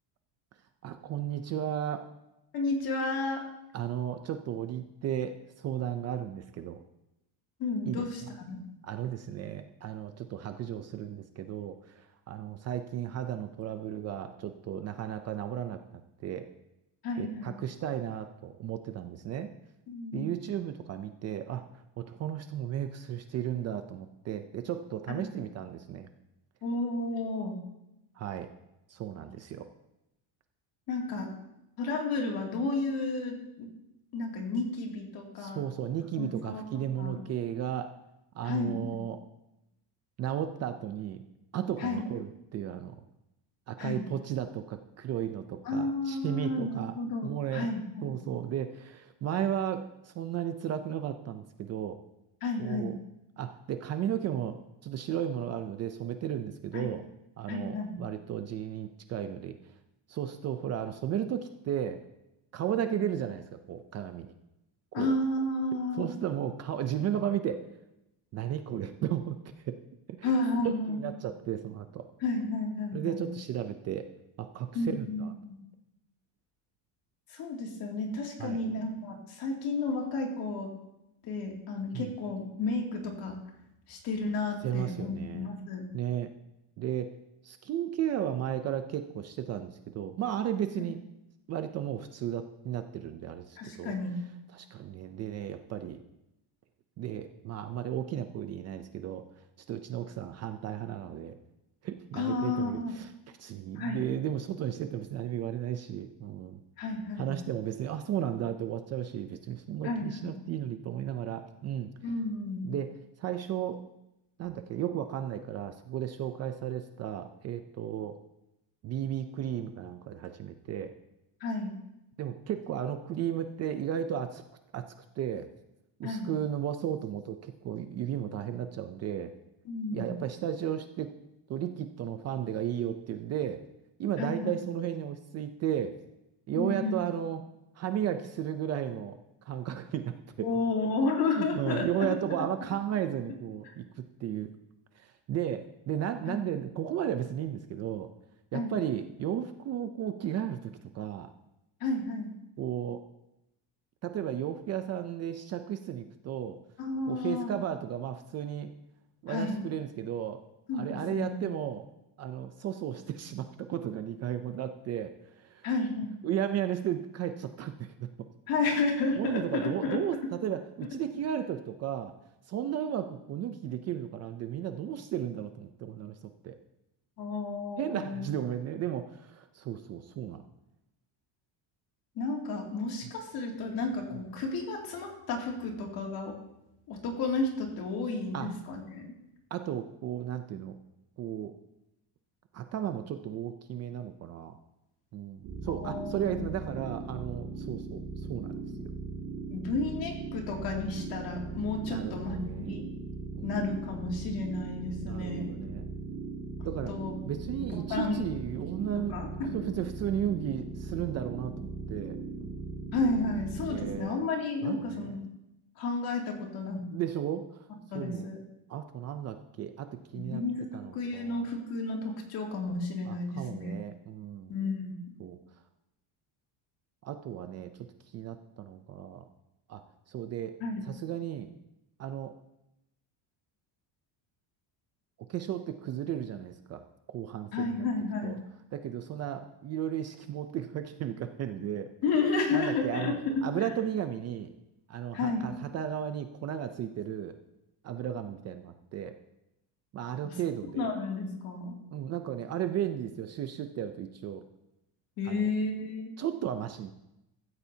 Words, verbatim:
あ、こんにちは。こんにちは。あの、ちょっと折り入って相談があるんですけど、うん、いいでどうすか？したの？あのですね、あの、ちょっと白状するんですけど、あの、最近肌のトラブルがちょっとなかなか治らなくなって、で、はいはい。隠したいなと思ってたんですね。で、うん、 YouTube とか見て、あ、男の人もメイクする人いるんだと思って、で、ちょっとはい。試してみたんですね。おー、はい。そうなんですよ。なんかトラブルはどういう、なんかニキビとか、そうそう、ニキビとか吹き出物か。系が、あはい。の治った後に跡がはい。残るっていう、あの、赤いはい。ポチだとか黒いのとあか、シミとー、なるか、ほど。もうね、はい。そうそう。で、前はそんなに辛くなかったんですけど、はい。はい。こう、あ、で、髪の毛もちょっと白いものがあるので染めてるんですけはい。ど、あはい。はの、い。割と地に近いので、そうすると、ほら、あの染めるときって、顔だけ出るじゃないですか、こう、鏡に。あこう。そうするともう顔、自分の顔見て、何これと思ってー、はちょっと気になっちゃって、その後。い。はい。はい。はい。それでちょっとはい。調べて、あ、隠うんうせるんだ。ん、そうですよね。確かはい。になんか最近の若い子ってあの結うん。構メイクとかしてるなってしてますよ思いね。ます。ね。で、スキンケアは前から結構してたんですけど、まあ、あれ別に割ともう普通だになってるんであれですけど、確かに。確かにね、でね、やっぱり、で、まあ、あんまり大きな声で言えないですけど、ちょっとうちの奥さん反対派なので、あ慣れてると思うけど、別あ、に、はい。で、でも外にしてても別に何も言われないし、うん、はいはい。話しても別に、あ、そうなんだって終わっちゃうし、別にそんなはい。気にしなくていいのにと思いながら、うん。うん。で、最初、なんだっけ、よくわかんないから、そこで紹介されてた、えっと、ビービー クリームかなんかで始めて、はい。でも結構あのクリームって意外と厚く、厚くて、はい。薄く伸ばそうと思うと結構指も大変になっちゃうんで、ういや、やっぱりん。下地をしてとリキッドのファンデがいいよっていうんで、今はい。大体その辺に落ち着いて、うようやっとあん。の、歯磨きするぐらいの感覚になって、おうん、ようやっとこうあんまー。考えずにこう行くっていう。で、で、な、はい。なんで、ここまでは別にいいんですけど、やっぱはい。り洋服をこう着替えるときとか、はい。はい。こう、例えば洋服屋さんで試着室に行くと、あこうフェイスカバーとかまあ普通にあ、はい。渡してくれるんですけど、あれ、そうであれやってすよね。も、あの、粗相してしまったことがにかいほどあって、はい。うやむやにして帰っちゃったんだけど、はい。今度とかどう、どう、例えばうちで着替えるときとか、そんなうまくこう脱ぎ着できるのかなんてみんなどうしてるんだろうと思って、女の人って。変な話でごおー。めんね。でも、そうそう、そうなの。なんか、もしかすると、なんかこう、首が詰まった服とかが男の人って多いんであ、すかね。あと、こう、なんていうの、こう、頭もちょっと大きめなのかな。うん、そう、あ、それがいつも、だから、あの、そうそう、そうなんですよ。V ネックとかにしたら、もうちょっとマなるほどね。シになるかもしれないですなるほどね。ね。あだからと、別にいちいボタンち女のとか。人別に普通に遊戯するんだろうなと思って、はいはい、うん、そうですね。あで、んまりなんかその、考えたことなでしょ？かったそう。です。あとなんだっけ、あと気になって水たの特有のが、服の特徴かもしれあ、ないでかもすね。ね。うん。うん。そう。あとはね、ちょっと気になったのが、あ、そうで、はい。さすがに、あの、お化粧って崩れるじゃないですか。後半はいはい戦になっていくと。はい。だけど、そんないろいろ意識持っていくわけにもいかないので、なんだっけ、あの、油飛び紙に、あの、は、かはい。片側に粉がついてる油紙みたいなのがあって、まあ、あるあ、そ程度で、うなんですか？うん、なんかね、あれ便利ですよ。シュッシュってやると一応、あの、ちょええ、っとはマシ。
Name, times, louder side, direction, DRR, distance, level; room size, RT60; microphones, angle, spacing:
voice 1, 0.8-2.1 3.7-6.8 7.9-8.3 8.8-16.4 17.2-19.5 20.1-26.1 28.2-28.5 28.9-29.7 35.4-37.9 38.3-39.2 40.2-41.2 41.5-43.0 43.7-46.9 47.2-47.7 48.0-52.0 52.6-53.0 53.4-57.0 57.4-59.6 60.1-62.0 62.5-64.3 64.9-65.2 65.9-67.7 68.3-69.4 69.6-69.8 70.1-70.3 70.9-72.1 72.9-74.1 74.4-75.3 78.4-78.6 81.9-82.1 84.6-85.5 85.9-86.3 86.8-87.1 87.4-91.0 91.5-93.9 94.5-96.0 97.0-99.2 99.7-101.4 101.8-103.1 103.4-106.6 107.2-111.9 112.6-112.9 113.2-113.8 114.4-118.2 118.8-120.9 122.2-124.4 124.7-124.9 125.2-125.5 126.0-129.3 129.9-131.1 131.5-133.6 134.0-135.9 136.5-137.4 137.8-140.5 141.3-144.5 144.9-148.1 148.5-151.3 152.6-153.0 154.0-156.6 157.1-158.7 159.2-160.4 160.7-161.9 162.2-165.7 166.2-168.1 169.2-172.1 172.5-176.2 176.4-176.6 177.8-180.4 188.3-188.5 189.5-190.8 191.2-191.6 192.5-194.6 195.1-198.6 201.9-202.7 203.3-203.6 205.0-205.9 206.6-206.9 207.2-209.2 209.5-212.7 213.7-214.3 214.6-215.1 216.9-217.7 217.9-218.3 218.7-220.4 220.7-221.5 223.1-224.5 225.2-225.4 227.0-227.7 228.1-229.3 229.7-229.8 230.1-230.5 230.8-231.5 232.0-232.3 235.3-236.8 237.1-237.9 238.2-238.3 238.7-241.9 242.5-243.1 243.4-244.5 244.9-247.4 247.8-249.1 249.9-250.9 251.9-254.4 255.3-255.5 256.2-256.9, right 10 dB, 35° right, 8 dB, 0.5 m, -34 dB
voice 2, 2.5-3.4 7.6-8.6 17.0-17.6 19.9-20.3 25.1-25.3 26.6-27.6 30.9-31.3 31.8-33.7 34.1-35.6 36.2-36.6 37.0-37.2 38.4-39.1 41.8-42.0 43.8-44.0 45.6-48.1 52.4-52.9 56.7-56.9 57.5-58.0 64.9-66.1 70.2-71.1 72.2-73.3 74.7-75.6 77.3-80.7 81.2-83.4 83.9-85.9 93.6-94.1 102.1-103.0 103.8-104.2 106.8-107.3 109.8-110.4 112.0-112.7 121.4-121.7 126.0-126.3 129.7-130.1 134.2-134.6 136.6-137.0 140.4-142.1 143.7-143.8 146.3-146.4 148.5-148.8 151.8-152.3 156.8-157.5 159.3-159.6 160.7-161.4 165.6-166.2 168.5-170.0 177.2-178.2 182.2-186.3 186.9-189.1 195.7-196.5 199.5-202.8 203.4-205.5 206.9-207.1 207.9-208.2 208.9-209.6 212.9-215.3 215.8-216.8 217.9-218.4 220.1-223.8 224.5-225.0 230.6-230.8 237.5-238.4 242.0-243.7 245.1-245.5 250.2-250.3 250.7-251.8 255.2-256.1, left 3 dB, 50° left, 1 dB, 2.5 m, -32 dB
sound 1, 195.4-214.0, right 4 dB, 70° right, 4.3 m, -39 dB
15.5 x 13.5 x 2.8 m, 0.88 s
cardioid pair, 180°, 46 cm